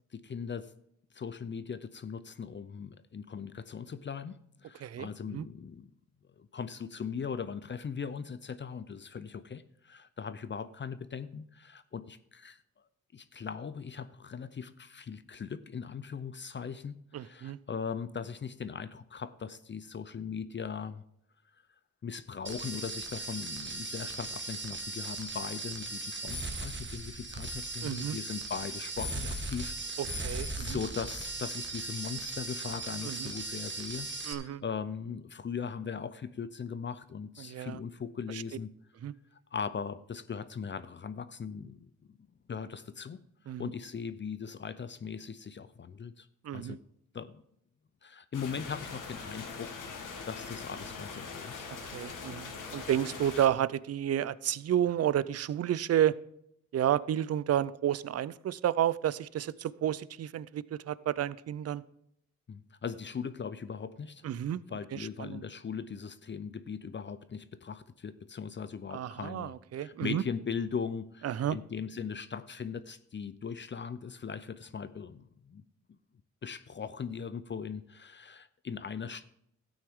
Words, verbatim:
die Kinder Social Media dazu nutzen, um in Kommunikation zu bleiben. Okay. Also mhm. kommst du zu mir oder wann treffen wir uns et cetera. Und das ist völlig okay. Da habe ich überhaupt keine Bedenken. Und ich, ich glaube, ich habe relativ viel Glück, in Anführungszeichen, mhm. ähm, dass ich nicht den Eindruck habe, dass die Social Media missbrauchen oder sich davon sehr stark ablenken lassen. Wir haben beide einen guten Freundeskreis, mit dem wir viel Zeit verbringen. Mhm. Wir sind beide sportlich aktiv, okay. so dass, dass ich diese Monstergefahr gar nicht mhm. so sehr sehe. Mhm. Ähm, früher haben wir auch viel Blödsinn gemacht und ja. viel Unfug gelesen, mhm. aber das gehört zum Heranwachsen, gehört das dazu. Mhm. Und ich sehe, wie das altersmäßig sich auch wandelt. Mhm. Also da, im Moment habe ich noch den Eindruck, dass das alles funktioniert. Okay. Und denkst du, da hatte die Erziehung oder die schulische ja, Bildung da einen großen Einfluss darauf, dass sich das jetzt so positiv entwickelt hat bei deinen Kindern? Also die Schule glaube ich überhaupt nicht, mhm. weil, die, weil in der Schule dieses Themengebiet überhaupt nicht betrachtet wird, beziehungsweise überhaupt Aha, keine okay. mhm. Medienbildung Aha. in dem Sinne stattfindet, die durchschlagend ist. Vielleicht wird es mal be besprochen irgendwo in, in einer Stunde,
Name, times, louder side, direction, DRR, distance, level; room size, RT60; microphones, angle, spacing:
voice 1, 0.1-0.7 1.1-4.4 4.6-5.9 6.4-12.6 13.1-21.0 22.0-29.7 30.1-38.7 39.3-42.2 42.5-43.2 43.4-46.3 46.5-46.8 47.1-47.4 48.0-51.7 62.5-64.2 64.7-75.6 76.4-79.2, left 6 dB, 35° left, 14 dB, 0.5 m, -39 dB
voice 2, 4.8-5.5 17.1-17.6 27.8-28.2 30.2-30.8 33.0-33.3 34.3-34.6 37.4-37.8 38.3-38.4 39.0-39.1 43.5-43.7 46.4-46.8 51.9-56.2 56.7-61.8 64.2-64.6 64.9-65.4 68.9-70.2 71.2-71.6, right 10 dB, 55° right, 18 dB, 0.5 m, -31 dB
sound 1, 22.5-34.3, right 2 dB, 35° right, 1.4 m, -38 dB
sound 2, 48.3-53.5, left 4 dB, 80° left, 1.6 m, -42 dB
13.5 x 8.9 x 3.6 m, 0.73 s
cardioid pair, 75°, 31 cm